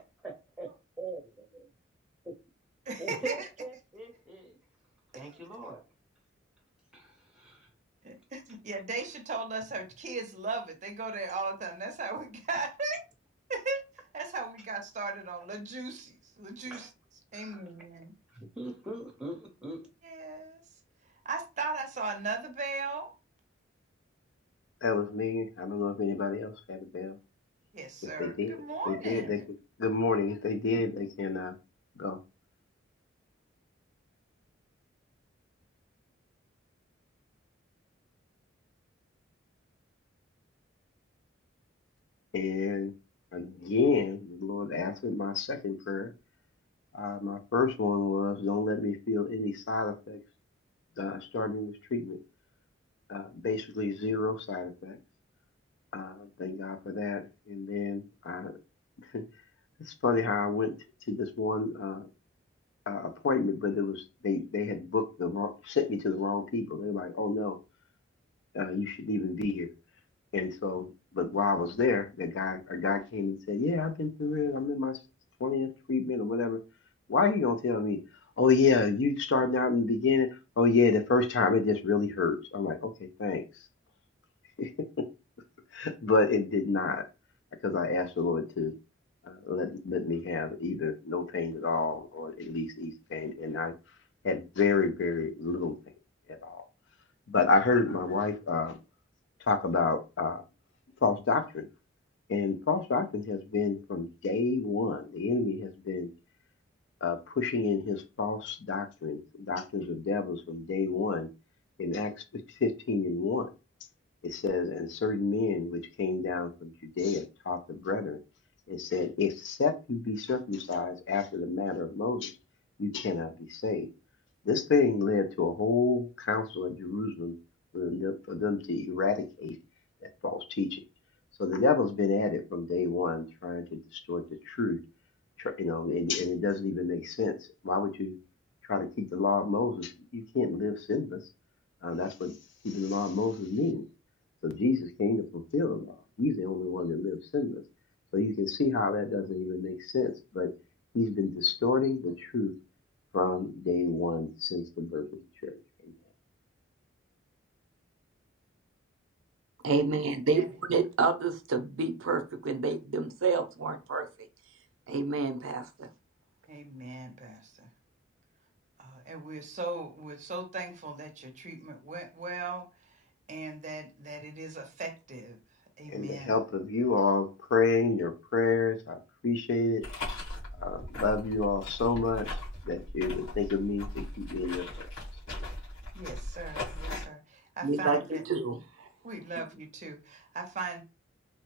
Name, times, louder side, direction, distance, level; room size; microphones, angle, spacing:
voice 1, 0.2-0.7 1.0-1.2 1.5-1.6 3.0-4.6 5.1-5.8 6.9-7.7 16.6-16.9 17.3-17.7 18.3-19.9, right 2 dB, 5° right, 0.8 m, -42 dB
voice 2, 2.9-3.5 5.1-5.4 8.0-13.0 13.5-13.8 14.1-16.9 17.3-18.1 20.0-20.6 21.2-23.1 27.7-29.5 160.2-160.5 166.5-167.7 168.8-173.0 173.3-175.4 175.8-176.3 185.9-188.2 189.0-190.8, right 3 dB, 35° right, 0.6 m, -38 dB
voice 3, 24.8-27.2 28.2-29.4 29.8-31.5 32.0-32.2 42.3-42.9 43.3-46.1 46.9-50.2 51.0-52.2 53.1-55.0 55.9-58.5 59.1-59.2 59.9-60.7 61.1-62.1 62.9-67.6 68.5-69.7 70.3-75.0 75.4-76.6 77.1-78.0 78.4-83.4 84.6-85.1 85.7-87.1 87.6-88.7 89.2-93.7 94.2-95.8 96.4-96.6 97.3-98.8 99.5-100.4 101.0-101.7 102.3-106.1 107.0-111.3 111.8-112.1 112.6-113.5 114.2-118.2 118.7-122.3 122.8-123.9 124.5-127.3 127.7-129.6 130.2-130.8 131.4-134.8 135.4-137.4 137.6-138.1 138.7-141.2 141.8-142.3 142.6-143.8 144.4-147.6 148.1-150.5 150.9-152.5 153.1-155.5 155.8-155.9 175.9-179.8 180.6-182.3 182.7-184.7, left 4 dB, 65° left, 0.4 m, -29 dB
voice 4, 159.6-164.1 164.9-165.9 187.6-188.0 188.3-188.9, right 4 dB, 85° right, 0.5 m, -29 dB
sound 1, 179.8-187.1, left 1 dB, 85° left, 1.6 m, -39 dB
3.1 x 2.1 x 2.9 m
head